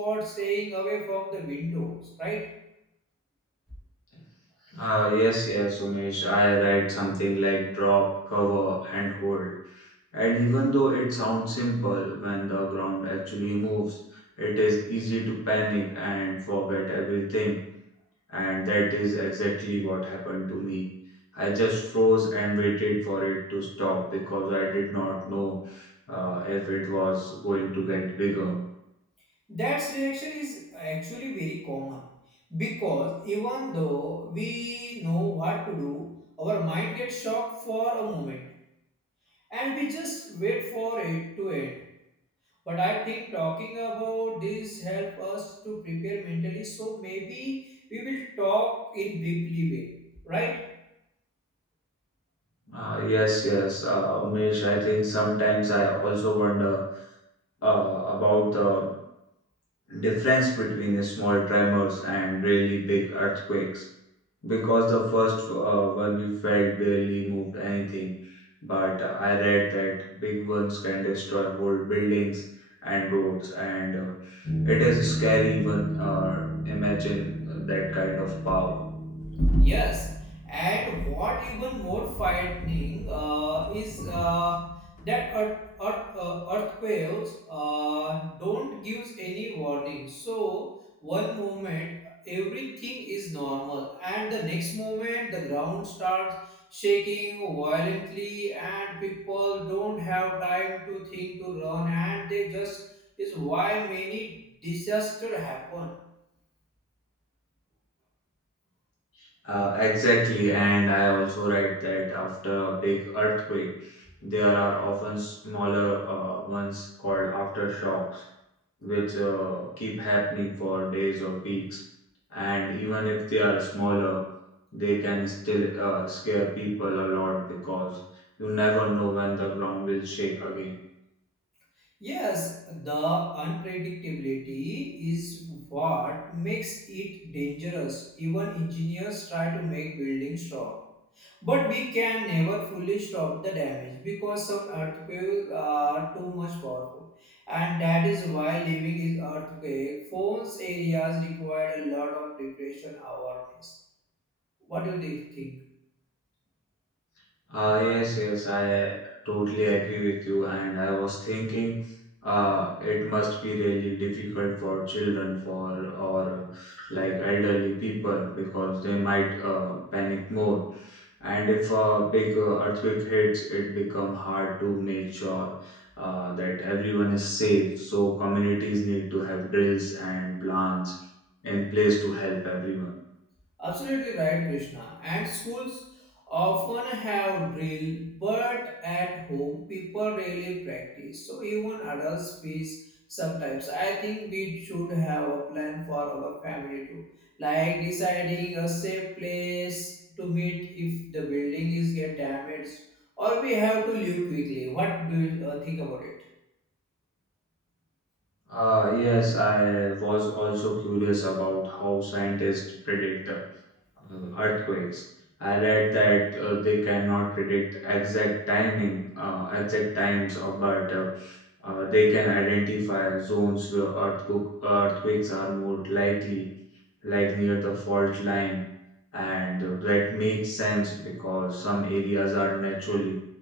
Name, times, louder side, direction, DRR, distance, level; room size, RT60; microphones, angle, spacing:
voice 1, 0.0-2.5 4.7-4.8 29.5-32.0 32.5-38.5 39.5-41.8 42.7-50.7 79.6-90.7 91.0-96.4 96.7-102.8 103.2-104.4 104.6-106.0 132.0-140.8 141.2-153.7 154.7-155.6 166.8-166.9 183.6-185.8 186.3-192.8 193.1-197.0 197.4-202.8 203.2-206.1, right 1 dB, ahead, -9 dB, 0.7 m, -30 dB
voice 2, 4.7-9.9 10.1-14.0 14.4-17.6 18.3-20.8 21.3-28.6 52.7-56.8 57.6-58.9 59.9-63.8 64.4-68.4 68.7-69.9 70.2-72.4 72.8-78.8 109.4-113.9 114.2-118.2 118.8-121.8 122.3-124.2 124.7-128.0 128.4-130.7 157.5-161.8 162.2-180.9 181.4-182.9 208.5-213.4 214.0-215.0 215.4-221.4 221.6-226.5 227.0-228.6 229.1-233.1, right 1 dB, 75° left, -5 dB, 0.7 m, -26 dB
sound 1, 74.4-86.0 86.2-86.5, equal, 35° left, 0.4 m, -30 dB
2.8 x 2.1 x 2.2 m, 0.85 s
head